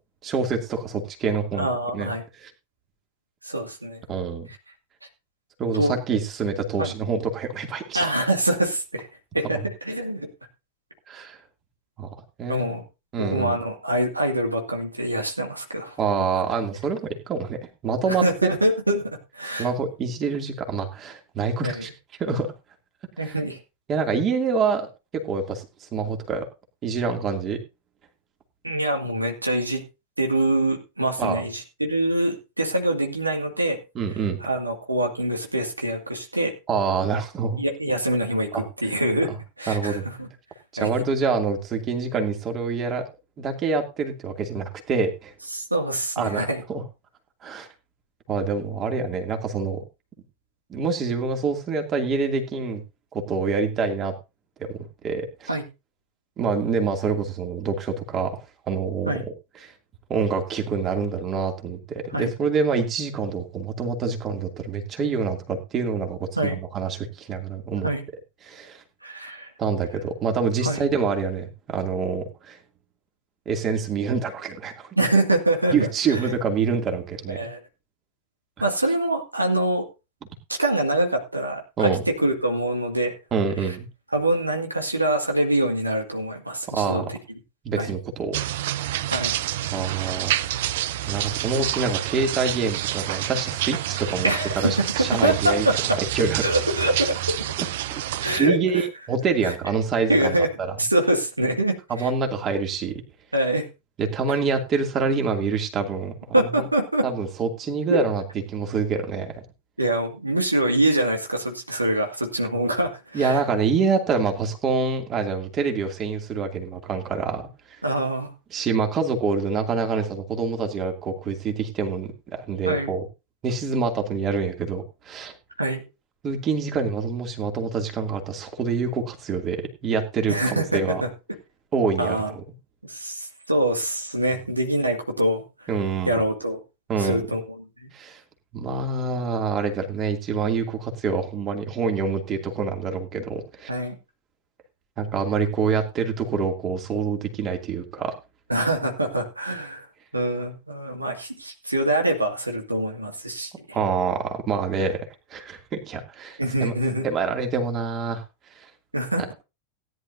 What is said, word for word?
小説とかそっち系の本ああ、はね。い。そうですね。うん。それこそさっき勧めた投資の本とか読めばいいじああ、そうですね。ゃん。ああね。もう、僕もあうん。の、アイ、アイドルばっか見て癒してますけど。ああ、あの、それもいいかもね。まとまってスマホいじれる時間、まあ、ないことないけど。いや、なんか家では結構やっぱススマホとかいじらん感じ。いや、もうめっちゃいじってるますね。いああ、じってるって作業できないので、うんうん。あの、コワーキングスペース契約して、ああ、なるほど。や、休みの日も行くあ、っていう。あ、なるほど。じゃあ割とじゃあ、あの、通勤時間にそれをやら、だけやってるってわけじゃなくて、そうっすね。あ、なはい。るほど。まあでも、あれやね、なんかその、もし自分がそうするんやったら家でできんことをやりたいなって思って、はい。まあ、で、まあ、それこそその読書とか、あのはい。音楽聴くようになるんだろうなと思って、で、はい。それでまあいちじかんとかこうまとまった時間だったらめっちゃいいよなとかっていうのをなんかこう妻のはい。話を聞きながら思っはい。てたんだけど、まあ多分実はい。際でもあれやね、あの エスエヌエス 見るんだろうけどね。YouTube とか見るんだろうけどね。えーまあ、それも、あの、期間が長かったらうん。飽きてくると思うので、うんうん。多分何かしらされるようになると思います。自動ああ、的に。はい。別のことを。はい。ああ、なんかそのうちなんか携帯ゲームとか、なんか私スイッチとか持ってたらし社内でやりそうな勢いある。ギリギリ持てるやんか、あのサイズ感だったら。そうですね。カバンの中入るし、はい。で、たまにやってるサラリーマン見るし、多分、あ多分そっちに行くだろうなっていう気もするけどね。いや、むしろ家じゃないですか、そっち、それが、そっちの方が。いや、なんかね、家だったらまあパソコン、あ、じゃあテレビを占有するわけにもあかんから、あし、まあ家族おるとなかなかね、その子供たちがこう食いついてきてもなんあ、で、はい。こう、寝静まった後にやるんやけど、はい。通勤時間にまともしまとまった時間があったらそこで有効活用でやってる可能性は大いにあるとああ、思そうっすね。できないことをう。うやろん。うとするとうん。思う。まあ、あれだろうね。一番有効活用はほんまに本読むっていうところなんだろうけど、はい。なんかあんまりこうやってるところをこう想像できないというか、うん、うんまあ、ひ必要であればすると思いますし。ああ、まあね。いや、迫、迫られてもな。な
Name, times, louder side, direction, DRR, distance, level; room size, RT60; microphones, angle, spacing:
voice 1, 0.2-1.7 1.9-2.1 2.4-2.5 4.1-4.5 5.6-8.1 11.1-11.4 12.0-12.1 12.4-12.7 13.1-13.6 16.0-18.2 19.6-21.9 22.2-22.5 23.2-23.4 23.9-24.9 25.2-26.5 26.8-27.6 31.2-31.4 33.9-34.4 36.7-37.6 38.5-38.6 39.7-40.0 40.7-43.0 43.4-45.3 46.2-46.8 47.4-47.7 48.3-49.8 50.7-52.8 53.3-54.1 54.6-55.5 56.4-58.4 58.7-59.2 59.6-59.7 60.1-67.9 68.4-68.8 69.6-72.6 73.5-74.9 75.7-77.5 81.8-82.0 83.3-83.9 86.7-87.1 87.6-88.4 89.7-90.6 91.0-94.3 94.5-95.7 96.1-96.5 97.9-98.0 98.3-100.8 101.9-103.0 104.0-106.6 107.0-108.2 108.5-109.4 113.1-117.8 118.5-123.0 123.4-125.3 126.2-131.0 131.7-132.4 135.7-136.2 136.9-137.3 137.9-138.2 138.5-143.7 145.0-148.1 153.7-155.0 155.3-156.7 157.0-158.2 158.5-158.7 159.2-159.3, right 5 dB, 30° right, 4 dB, 2.6 m, -26 dB
voice 2, 1.6-2.2 3.4-4.0 5.8-5.9 6.8-6.9 7.9-9.1 9.3-10.3 12.5-12.8 13.2-16.0 18.1-19.0 19.3-19.7 21.6-21.8 23.2-23.6 28.6-29.8 30.2-33.8 34.4-36.5 37.6-38.5 38.8-39.3 39.6-40.3 40.8-40.9 45.5-46.6 55.5-55.6 59.1-59.2 62.1-62.3 66.4-66.6 67.8-68.0 69.0-69.5 70.6-70.8 75.0-76.2 77.3-77.6 78.6-79.8 80.6-83.1 83.7-83.8 84.1-87.0 87.8-87.9 89.1-89.4 94.2-94.7 95.2-95.8 96.4-97.1 98.2-98.6 99.4-99.5 100.1-100.5 100.8-102.1 103.3-103.7 106.3-107.1 107.9-108.0 109.8-113.4 117.8-118.3 122.7-122.9 125.6-125.8 130.3-131.1 132.0-132.3 132.8-135.4 136.1-136.6 137.0-137.9 143.7-143.9 148.5-149.8 150.1-153.5 154.8-154.9 156.4-157.1 158.9-159.3, right 1 dB, 85° right, 3 dB, 2.1 m, -24 dB
sound 1, 88.3-98.4, right 14 dB, 55° right, 0.6 m, -28 dB
17.5 x 10.5 x 2.7 m, 0.28 s
figure-of-eight pair, 90°, 0 cm